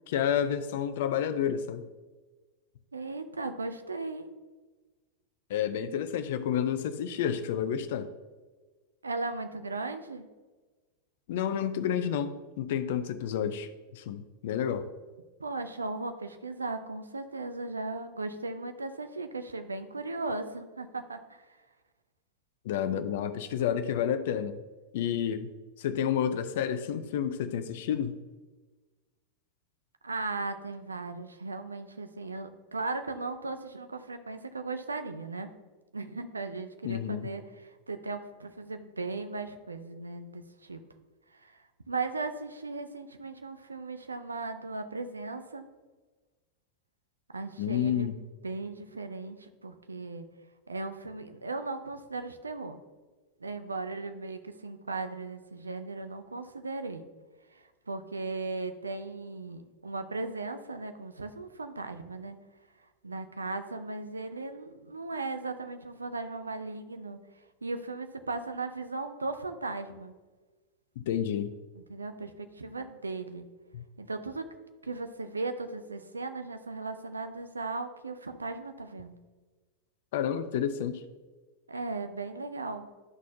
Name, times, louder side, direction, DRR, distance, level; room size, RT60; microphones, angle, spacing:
voice 1, 0.1-1.9 5.5-8.1 11.3-14.9 22.6-24.6 24.9-25.5 25.8-28.2 36.8-37.3 47.6-48.2 71.1-71.5 73.7-73.8 80.1-81.0, left 9 dB, 55° left, 12 dB, 0.5 m, -30 dB
voice 2, 2.9-4.3 9.0-10.3 15.4-21.6 30.0-35.5 35.9-40.8 41.3-45.6 47.3-48.1 48.4-50.2 50.7-52.8 53.4-57.0 57.5-62.4 63.0-67.2 67.6-70.1 71.8-73.5 74.0-74.4 74.8-79.2 81.7-82.9, right 3 dB, 75° right, 8 dB, 0.5 m, -37 dB
12.0 x 4.1 x 2.7 m, 1.3 s
figure-of-eight pair, 90°, 0 cm